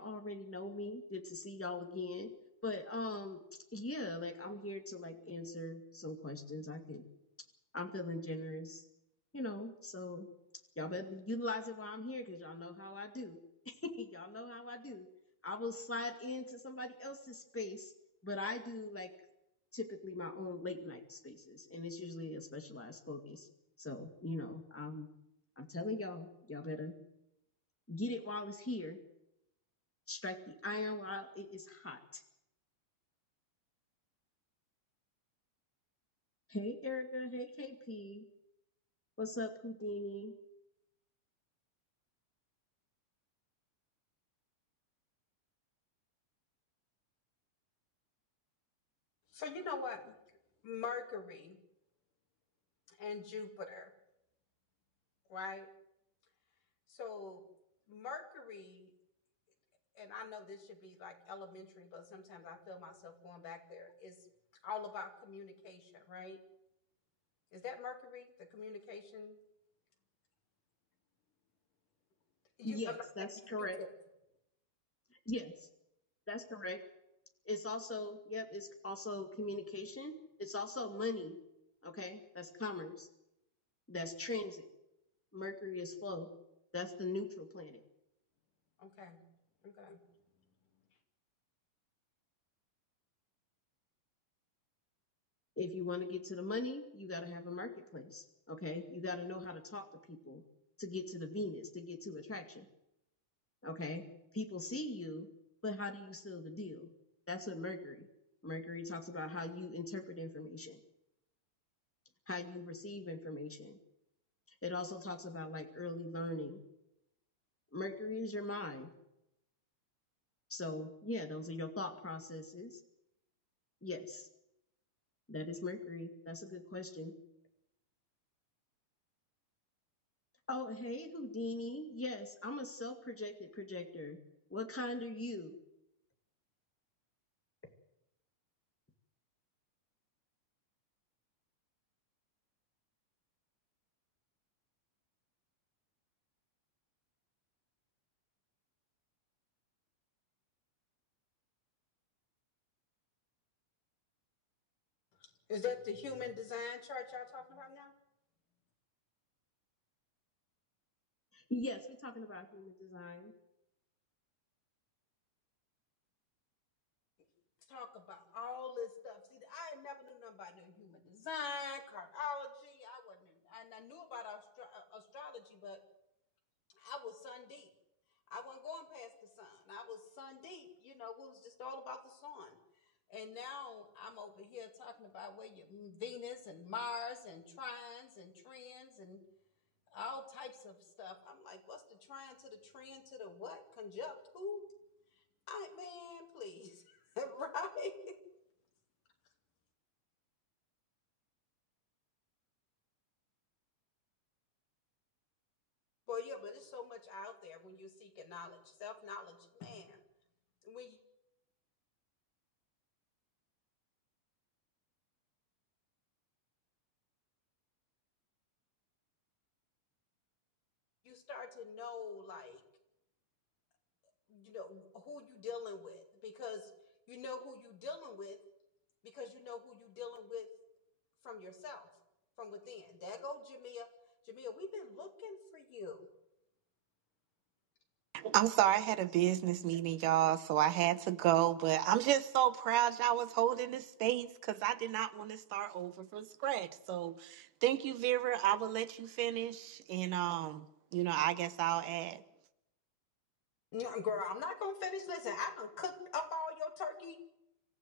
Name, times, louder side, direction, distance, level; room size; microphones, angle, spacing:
voice 1, 0.0-2.3 2.6-3.4 3.7-7.0 7.7-8.8 9.3-10.3 10.7-13.4 13.6-15.1 15.4-17.9 18.2-19.1 19.7-23.5 23.8-25.1 25.6-26.9 27.9-29.0 30.1-32.2 36.5-38.2 39.2-40.3 72.6-73.8 75.2-75.7 76.3-76.8 77.4-80.1 80.4-81.3 81.8-83.1 83.9-84.7 85.3-86.3 86.7-87.8 95.6-100.4 100.8-102.6 103.6-104.0 104.3-105.3 105.6-106.9 107.3-108.1 108.4-110.8 112.3-113.8 114.6-116.6 117.7-118.9 120.5-122.8 123.8-124.3 125.3-127.1 130.5-134.2 134.5-135.5 161.3-163.3, left 2 dB, 5° left, 1.5 m, -41 dB
voice 2, 49.3-50.1 50.6-51.6 52.9-53.9 55.3-55.7 56.9-57.4 57.9-58.9 60.0-64.2 64.6-66.4 67.5-69.4 72.6-73.0 73.6-73.9 88.8-89.2 89.6-90.0 155.2-157.9 167.7-175.8 176.7-177.7 178.3-179.1 179.4-182.6 183.1-189.2 189.9-194.6 195.5-198.1 206.1-210.0 210.6-211.0 221.1-222.6 224.3-226.7 227.1-228.4 229.0-230.5 231.2-231.9 232.4-233.9 234.2-236.0 253.7-257.2, left 5 dB, 80° left, 4.1 m, -44 dB
voice 3, 238.1-250.7 250.9-252.2, right 13 dB, 85° right, 2.5 m, -32 dB
25.5 x 15.0 x 7.9 m
omnidirectional pair, 3.6 m